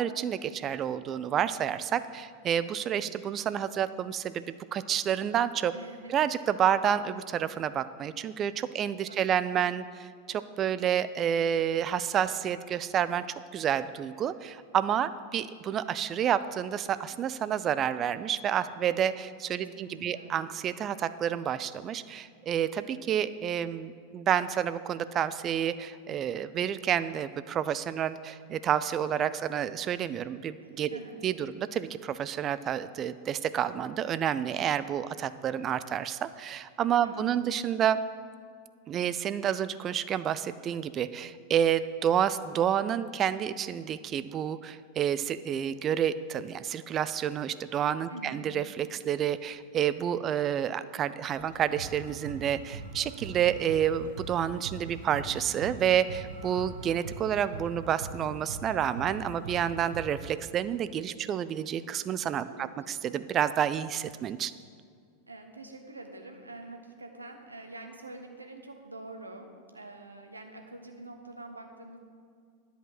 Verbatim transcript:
için de geçerli olduğunu varsayarsak, eee, bu süreçte bunu sana hatırlatmamın sebebi bu kaçışlarından çok birazcık da bardağın öbür tarafına bakmayı. Çünkü çok endişelenmen, çok böyle, eee, hassasiyet göstermen çok güzel bir duygu ama bir bunu aşırı yaptığında sa aslında sana zarar vermiş ve ah ve de söylediğin gibi anksiyete atakların başlamış. Eee, tabii ki, emm, ben sana bu konuda tavsiyeyi, eee, verirken de bir profesyonel, eee, tavsiye olarak sana söylemiyorum. Bir gerektiği durumda tabii ki profesyonel ta de destek alman da önemli eğer bu atakların artarsa. Ama bunun dışında, eee, senin de az önce konuşurken bahsettiğin gibi, eee, doğa doğanın kendi içindeki bu, eee, se eee, göre tanıyan sirkülasyonu, işte, doğanın kendi refleksleri, eee, bu, eee, kar hayvan kardeşlerimizin de bir şekilde, eee, bu doğanın içinde bir parçası ve bu genetik olarak burnu baskın olmasına rağmen ama bir yandan da reflekslerinin de gelişmiş olabileceği kısmını sana hatırlatmak istedim biraz daha iyi hissetmen için. Eee, teşekkür ederim. Eee, hakikaten, eee, yani, söylediklerin çok doğru. Eee, yani, akılcı bir noktadan baktığım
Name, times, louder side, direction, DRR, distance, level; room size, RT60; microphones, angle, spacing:
voice 1, 0.0-4.4 4.7-5.7 6.1-13.2 13.5-38.0 38.9-64.5, right 9 dB, 30° right, 14 dB, 0.4 m, -29 dB
voice 2, 5.7-6.1 9.1-9.4 19.6-20.3 30.6-31.2 37.0-37.2 48.1-48.5 62.4-62.7 65.3-72.0, right 2 dB, 80° right, 4 dB, 1.0 m, -46 dB
sound 1, 51.4-60.4, right 3 dB, 65° right, 1.2 m, -42 dB
11.0 x 5.1 x 7.7 m, 2.2 s
figure-of-eight pair, 90°, 0 cm